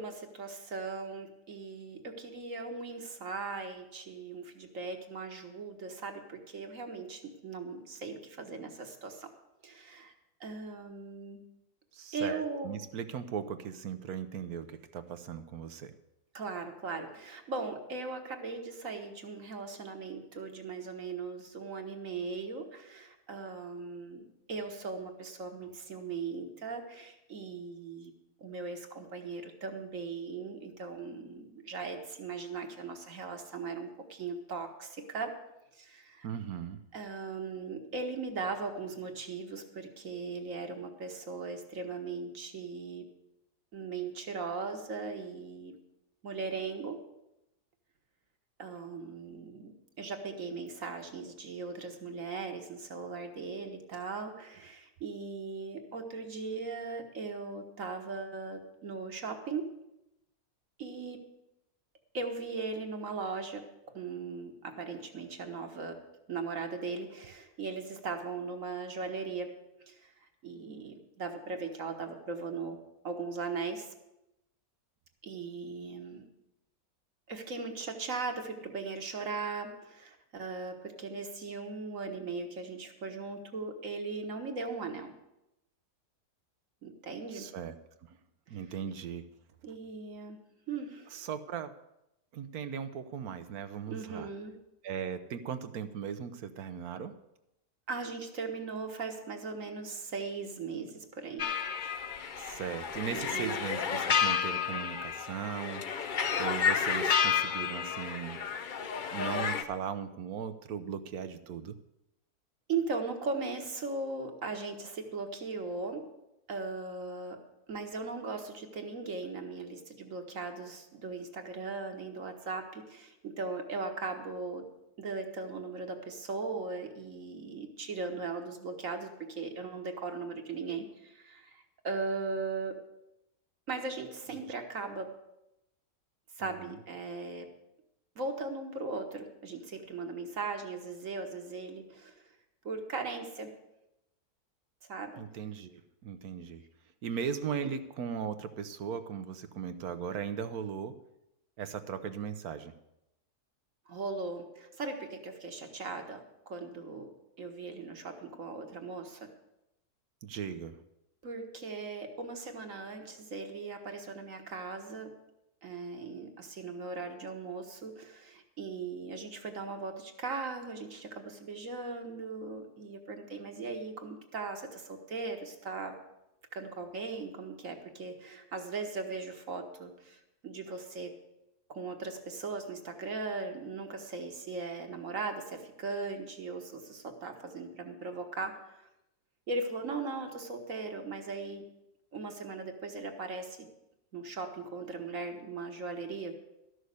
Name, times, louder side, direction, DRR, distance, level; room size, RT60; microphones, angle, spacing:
voice 1, 0.0-9.3 9.6-10.1 10.4-11.4 12.1-12.8 16.3-28.1 28.4-35.3 35.7-36.3 36.9-43.1 43.7-45.8 46.2-47.0 48.6-59.7 60.8-61.2 62.1-63.7 63.9-66.0 66.3-69.5 69.9-72.8 73.0-73.9 75.2-76.2 77.3-85.1 86.8-87.5 88.5-88.6 89.6-90.4 90.7-91.2 93.9-94.5 97.9-101.5 103.1-103.6 112.7-116.1 116.5-117.4 117.7-124.7 125.0-132.8 133.7-135.1 136.4-137.5 138.1-142.2 142.6-143.5 144.9-145.2 147.6-147.7 153.9-157.1 157.4-159.3 161.2-165.1 165.6-176.0 176.5-181.1 181.7-188.9 189.5-191.6 192.1-193.7 194.1-196.3, right 4 dB, 55° right, 5 dB, 1.6 m, -38 dB
voice 2, 11.9-15.9 36.2-36.8 87.3-87.7 88.1-88.2 88.5-89.2 91.1-91.7 92.3-94.3 94.8-97.2 102.4-105.9 106.4-108.4 109.1-111.8 134.4-134.5 136.4-136.8 145.2-146.6 147.0-151.0 151.6-152.7 160.2-160.8, right 7 dB, 75° right, 11 dB, 1.2 m, -38 dB
sound 1, 101.4-109.6, left 7 dB, 55° left, 0.5 m, -31 dB
13.0 x 6.4 x 8.1 m, 0.87 s
omnidirectional pair, 1.7 m